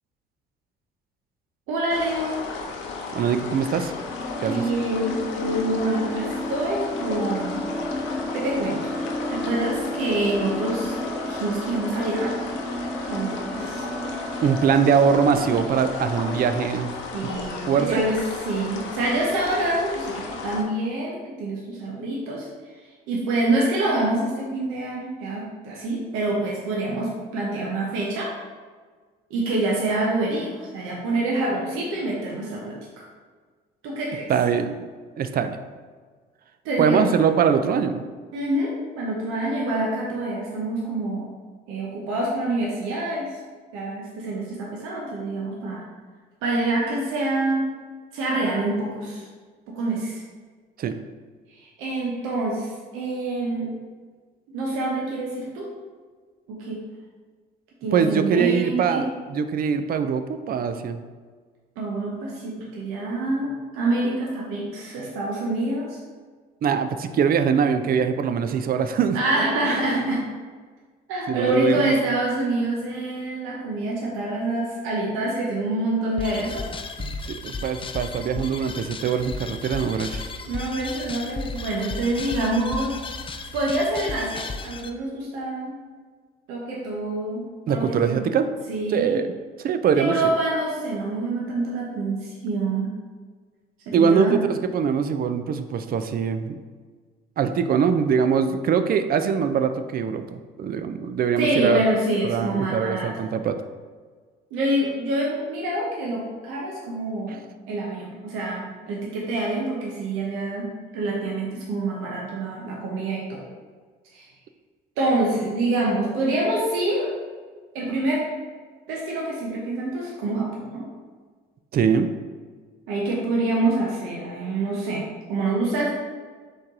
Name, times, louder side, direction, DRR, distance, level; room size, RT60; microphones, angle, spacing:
voice 1, 1.7-2.4 4.4-7.6 8.3-8.8 9.3-11.0 11.2-12.3 13.1-13.8 17.1-22.5 23.1-28.3 29.3-33.0 33.8-34.3 36.6-37.1 38.3-41.3 41.7-43.4 43.7-45.8 46.4-47.7 48.1-49.3 49.8-50.2 51.5-53.7 54.5-55.7 56.5-56.8 57.8-59.1 61.8-66.0 69.1-70.2 71.1-76.7 80.5-83.0 83.5-85.7 86.5-88.2 88.7-89.2 90.0-92.9 93.9-94.4 101.4-103.1 104.5-110.7 110.9-113.4 114.1-114.3 115.0-117.1 117.7-118.2 118.9-120.8 122.9-125.9, right 2 dB, 75° right, -3 dB, 0.9 m, -26 dB
sound 1, 1.9-20.6, left 4 dB, 65° left, 0.8 m, -35 dB
voice 2, 3.1-3.9 4.4-4.7 14.4-16.9 17.7-18.0 34.3-34.8 35.2-35.6 36.8-38.0 50.8-51.0 57.9-61.0 66.6-69.2 71.3-71.9 77.0-80.3 87.7-88.5 88.9-89.3 89.6-90.3 93.9-96.6 97.4-101.8 102.2-103.6 121.7-122.1, right 6 dB, 45° right, 9 dB, 0.4 m, -22 dB
sound 2, 4.0-16.7, equal, ahead, 0.9 m, -32 dB
sound 3, 76.2-84.9, left 3 dB, 25° left, 0.4 m, -34 dB
4.3 x 3.2 x 3.7 m, 1.5 s
hypercardioid pair, 65°, 21 cm